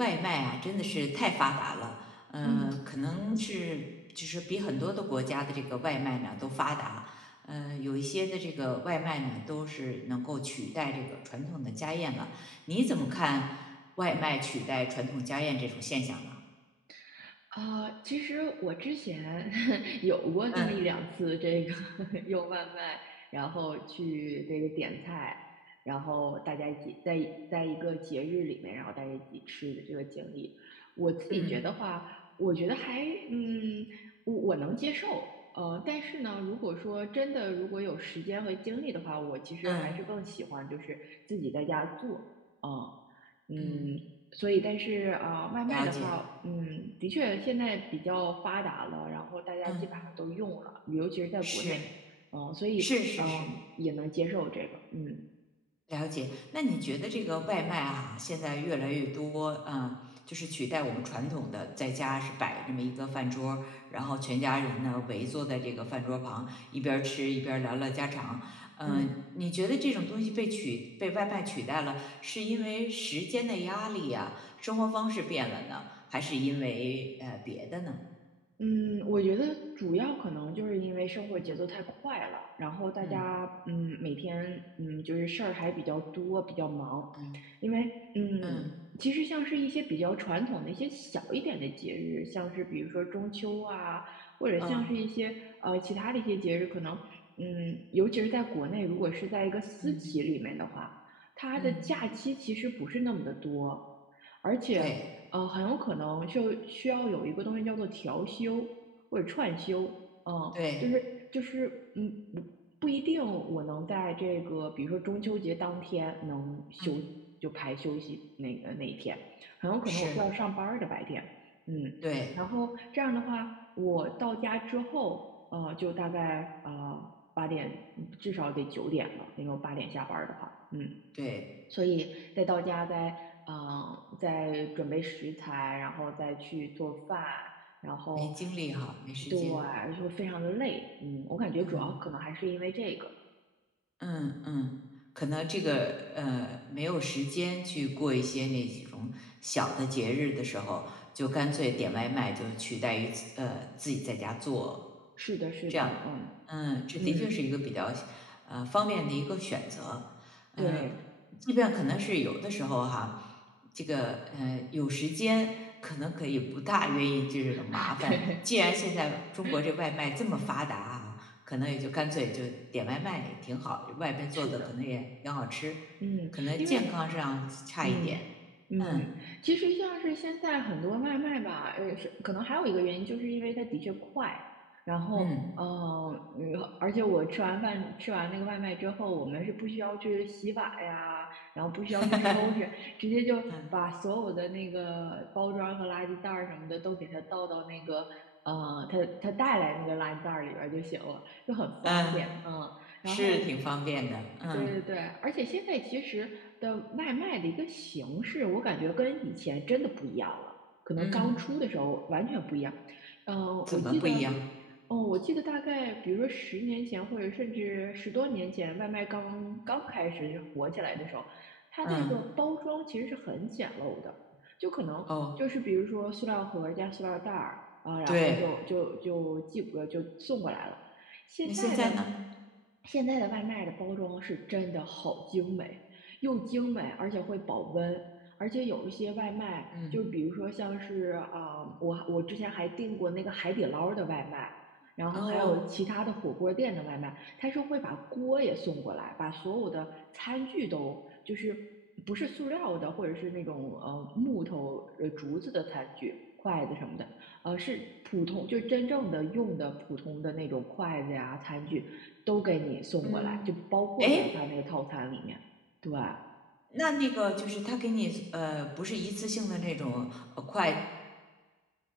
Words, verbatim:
外卖啊，真的是太发达了，嗯，呃，可能是就是比很多的国家的这个外卖呢都发达，呃，有一些的这个外卖呢都是能够取代这个传统的家宴了。你怎么看外卖取代传统家宴这种现象呢？啊，其实我之前有过那么一嗯两次这个用外卖，然后去这个点菜，然后大家一起在一在一个节日里面，然后大家一起吃的这个经历。我自己觉得嗯话，我觉得还嗯，我我能接受。呃，但是呢，如果说真的如果有时间和精力的话，我其实还是嗯更喜欢就是自己在家做。嗯。嗯，嗯，所以但是啊，呃外卖了解，的话，嗯，的确现在比较发达了，然后大家基本上嗯，都用了，尤其是在国内。是嗯，所以是是是。嗯，也能接受这个。嗯。了解，那你觉得这个外卖啊，现在越来越多，嗯，就是取代我们传统的在家是摆这么一个饭桌儿然后全家人呢围坐在这个饭桌旁，一边儿吃一边儿聊聊家常。嗯，嗯。你觉得这种东西被取被外卖取代了，是因为时间的压力呀，生活方式变了呢，还是因为呃别的呢？嗯，我觉得主要可能就是因为生活节奏太快了，然后大嗯家嗯每天嗯就是事儿还比较多，比较忙。嗯因为嗯嗯其实像是一些比较传统的一些小一点的节日，像是比如说中秋啊，或者像是嗯一些呃其他的一些节日，可能嗯尤其是在国内，如果是在一个私企嗯里面的话，它的假嗯，期其实不是那么的多。而且，对，呃，很有可能就需要有一个东西叫做调休或者串休。嗯，就是对，就是嗯，不不一定我能在这个比如说中秋节当天能休息，嗯，就排休息那个那一天，很有可能我是要是，上班儿的白天。嗯，然对，后这样的话，我到家之后，呃，就大概呃八点，嗯至少得九点了，因为我八点下班儿的话。嗯。对，所以再到家再嗯，再准备食材，然后再去做饭，然后没精力哈，没时间。对，就会非常的累。嗯，我感觉主要可嗯。能还是因为这个。嗯嗯，可能这个呃没有时间去过一些那几种小的节日的时候，就干脆点外卖，就取代于自呃自己在家做，是的是的。这样，嗯。嗯，这的确是嗯。一个比较呃方便的一个选择。嗯、对。即便可能是有的时候哈，这个呃有时间，可能可以不大愿意这种麻烦。对。既然现在中国这外卖这么发达啊，可能也就干脆就点外卖也挺好，外边做的可是的。能也挺好吃，嗯，可能因为健康上差一嗯，点。嗯，嗯，其实像是现在很多外卖吧，呃，是可能还有一个原因，就是因为它的确快。然后，嗯，呃，嗯，而且我吃完饭吃完那个外卖之后，我们是不需要去洗碗呀，然后不需要去收拾，直接就嗯，把所有的那个包装和垃圾袋儿什么的都给它倒到那个，呃，它它带来那个垃圾袋儿里边儿就行了，就很方便。嗯，嗯，然后是挺方便的，嗯，对对对，而且现在其实的外卖的一个形式，我感觉跟以前真的不一样了，可能刚嗯，出的时候完全不一样。嗯，我怎么记得，不一样？哦，我记得大概比如说十年前，或者甚至十多年前，外卖刚刚开始火起来的时候，它那个嗯，包装其实是很简陋的，就可能就哦，是比如说塑料盒儿加塑料袋儿啊，然后对，就就就寄呃就送过来了。现那现在的在呢？现在的外卖的包装是真的好精美，又精美，而且会保温。而且有一些外卖，就嗯，比如说像是啊、我我之前还订过那个海底捞的外卖，然后还有其哦，他的火锅店的外卖，它是会把锅也送过来，把所有的餐具都就是不是塑料的，或者是那种呃木头呃竹子的餐具、筷子什么的，呃是普通就真正的用的普通的那种筷子呀、餐具，都给你送过来，就嗯，包括在它那诶，个套餐里面。对。那那个就是他给你呃，不是一次性的那种，呃，筷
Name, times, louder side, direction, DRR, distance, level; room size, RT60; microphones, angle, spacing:
voice 1, 0.0-3.9 4.1-13.7 14.0-16.3 20.5-20.8 31.3-31.5 39.6-39.9 43.6-43.9 45.7-46.1 49.6-49.9 51.4-51.8 52.8-53.5 55.9-59.9 60.3-78.0 83.0-83.2 87.1-87.3 88.4-88.7 94.6-94.8 99.8-100.1 101.6-101.8 104.8-105.0 110.5-110.8 116.8-117.0 119.9-120.2 122.0-122.3 131.1-131.4 138.2-139.7 141.6-141.9 144.0-144.7 145.2-154.8 155.7-155.9 156.5-160.8 161.5-163.3 163.7-168.2 168.5-175.8 176.3-178.2 178.8-179.0 185.1-185.4 191.9-192.4 193.5-193.6 201.8-202.2 203.0-204.7 211.0-211.3 213.7-214.4 221.8-222.1 225.1-225.4 228.1-228.4 231.4-232.1 239.7-240.0 245.1-245.5 263.0-263.3 264.0-264.2 266.7-270.7, left 1 dB, 5° left, 1 dB, 1.3 m, -33 dB
voice 2, 2.4-2.8 16.9-25.4 25.7-35.3 35.5-42.2 42.6-42.9 43.2-44.0 44.3-51.8 52.3-52.9 53.2-55.2 68.9-69.1 78.6-87.1 87.3-88.6 88.9-103.8 104.2-104.9 105.3-108.7 109.1-109.9 110.3-110.5 110.8-111.0 111.3-112.4 112.8-117.0 117.4-121.3 121.7-121.9 122.3-123.5 123.8-125.2 125.5-127.1 127.4-130.9 131.7-137.5 137.8-138.5 139.3-143.1 155.2-156.3 157.0-157.4 160.6-161.0 167.5-168.4 169.4-169.6 174.3-174.7 176.0-176.8 177.8-178.2 178.7-184.4 184.9-185.3 185.6-203.4 204.5-210.5 210.9-214.2 214.9-224.1 224.4-225.1 225.4-227.6 227.8-232.0 232.8-238.0 238.4-239.6 239.9-244.5 245.0-249.9 250.1-251.0 251.3-251.6 252.1-265.4 265.8-266.2, right 4 dB, 40° right, 7 dB, 0.5 m, -34 dB
17.0 x 7.3 x 5.0 m, 1.3 s
head